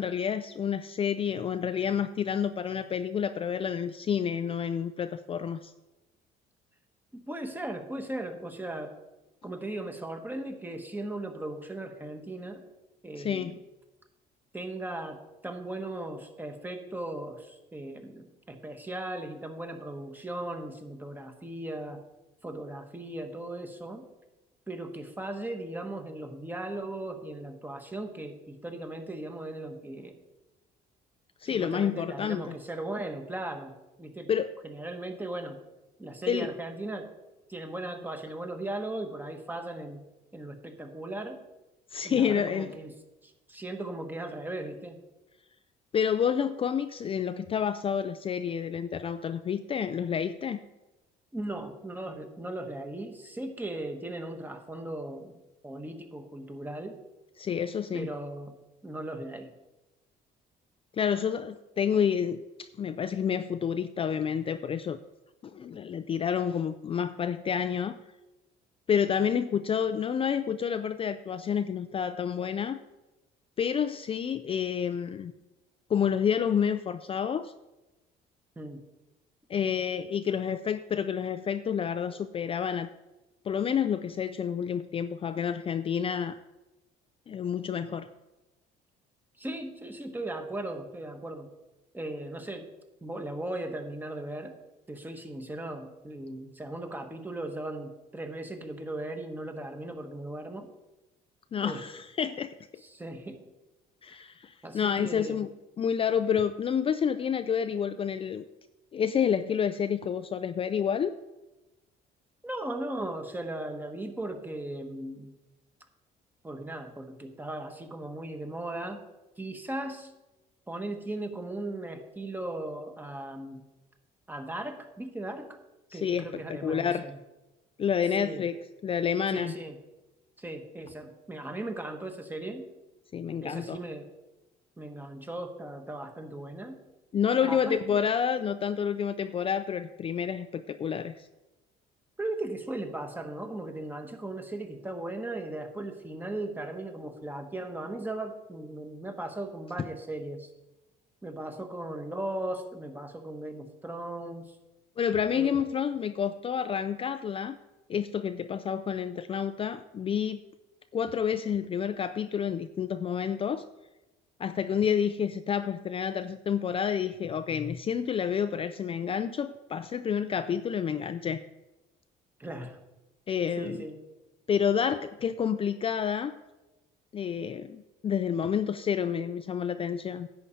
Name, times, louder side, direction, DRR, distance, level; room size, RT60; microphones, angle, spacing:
voice 1, 0.0-5.7 13.2-13.6 31.4-32.5 34.3-34.5 36.3-36.5 41.9-42.7 45.9-50.6 57.4-58.1 60.9-65.0 65.4-68.0 68.9-72.8 73.6-75.3 75.9-77.5 79.5-82.9 83.5-86.4 87.3-88.1 101.5-102.6 104.0-105.5 105.8-108.5 108.9-111.1 125.9-127.1 127.8-128.6 128.8-129.5 133.1-133.8 137.1-141.3 155.0-157.6 157.9-160.4 160.9-163.6 164.4-171.4 173.3-173.8 174.5-176.3 177.1-180.3, left 8 dB, 35° left, 11 dB, 0.4 m, -29 dB
voice 2, 7.1-8.9 9.4-12.6 13.0-13.6 14.5-15.2 15.4-22.0 22.4-24.1 24.7-30.1 31.5-34.3 34.6-35.6 36.0-37.1 37.5-40.0 40.3-41.4 42.0-42.9 43.2-45.0 51.3-55.4 55.6-57.0 57.9-58.6 58.8-59.5 78.6-78.8 89.4-91.5 91.9-92.7 93.0-94.6 94.9-100.7 101.6-101.8 102.8-103.4 104.6-105.4 112.4-115.3 116.4-119.0 119.4-120.1 120.7-123.6 124.3-125.6 125.9-127.1 128.2-128.4 129.3-129.8 130.4-132.7 133.4-134.0 134.8-136.8 137.4-138.0 142.2-150.5 151.2-154.6 155.3-155.5 172.4-172.8 173.5-174.0, right 1 dB, 10° right, 5 dB, 1.3 m, -37 dB
10.5 x 8.7 x 4.2 m, 1.0 s
cardioid pair, 110°, 17 cm